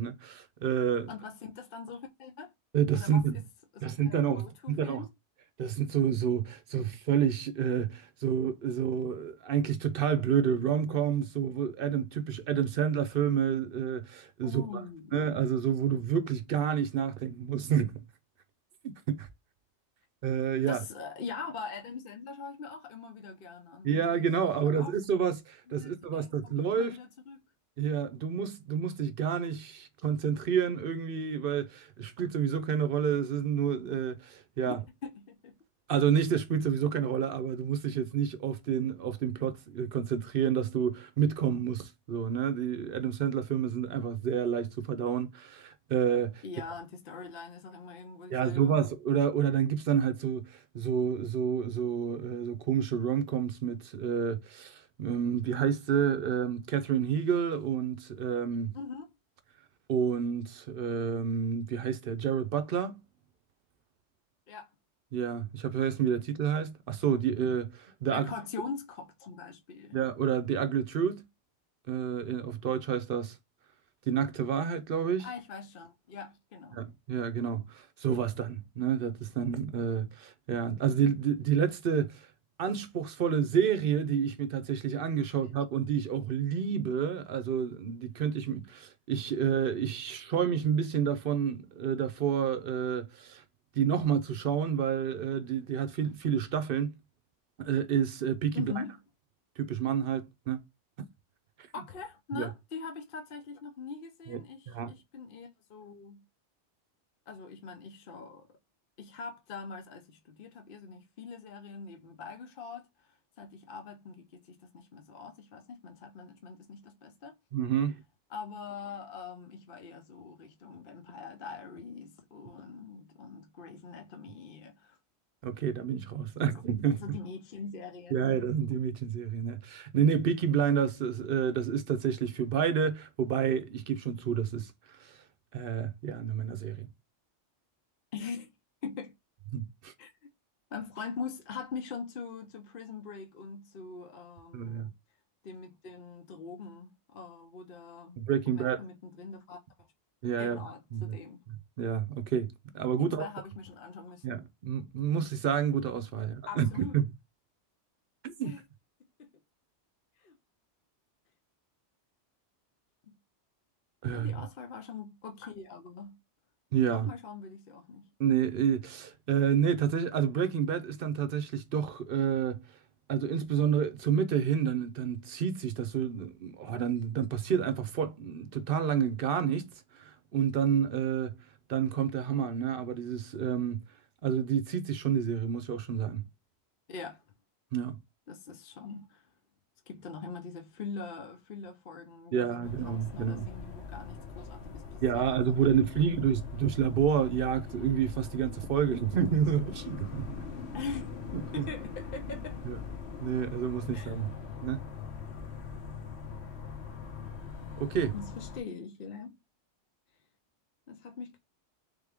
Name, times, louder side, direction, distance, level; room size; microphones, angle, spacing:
voice 1, 0.0-1.1 2.7-3.4 3.8-5.0 5.6-14.6 15.1-18.0 18.8-19.3 20.2-20.8 23.8-26.9 27.8-34.8 35.9-46.4 48.3-58.7 59.9-63.0 65.1-68.3 69.9-71.2 71.9-73.3 74.1-75.3 76.7-82.3 82.6-93.4 93.8-97.0 97.6-98.7 99.6-100.6 102.3-102.5 104.3-104.4 104.7-104.9 117.5-118.0 125.4-127.2 128.1-134.7 135.0-135.1 135.5-136.9 139.5-139.9 144.5-144.9 148.2-148.8 150.2-150.6 150.9-151.1 151.8-152.5 152.7-153.3 154.2-157.1 158.2-158.5 164.0-164.3 166.7-167.1 168.2-172.6 173.1-179.7 180.0-181.3 181.7-183.8 184.2-186.2 187.7-188.0 192.3-193.5 195.0-200.3 201.6-201.7 202.6-202.8 203.2-204.3 204.6-204.8 207.8-208.1, right 8 dB, 60° right, 0.8 m, -29 dB
voice 2, 1.1-2.5 2.9-3.4 3.7-5.1 14.4-15.2 20.7-24.9 25.7-27.4 34.6-34.7 35.0-35.5 46.4-48.8 58.7-59.1 64.5-64.7 68.1-70.0 75.2-76.8 98.5-99.0 101.7-106.2 107.3-108.6 109.0-112.9 113.4-117.3 118.3-125.0 127.0-128.3 138.1-138.5 138.8-139.1 140.0-140.3 140.7-144.9 145.4-148.2 148.5-149.9 150.4-151.4 153.0-154.4 156.5-157.0 158.4-158.6 159.2-159.3 160.2-160.4 163.0-163.1 164.1-166.2 166.9-168.1 186.9-187.2 188.3-189.3 189.9-196.1 200.7-201.1 201.5-202.6 203.9-204.1 208.1-209.4 210.9-211.4, left 5 dB, 55° left, 0.9 m, -42 dB
sound 1, 192.6-208.6, left 6 dB, 70° left, 1.2 m, -42 dB
3.6 x 3.6 x 3.4 m
omnidirectional pair, 1.2 m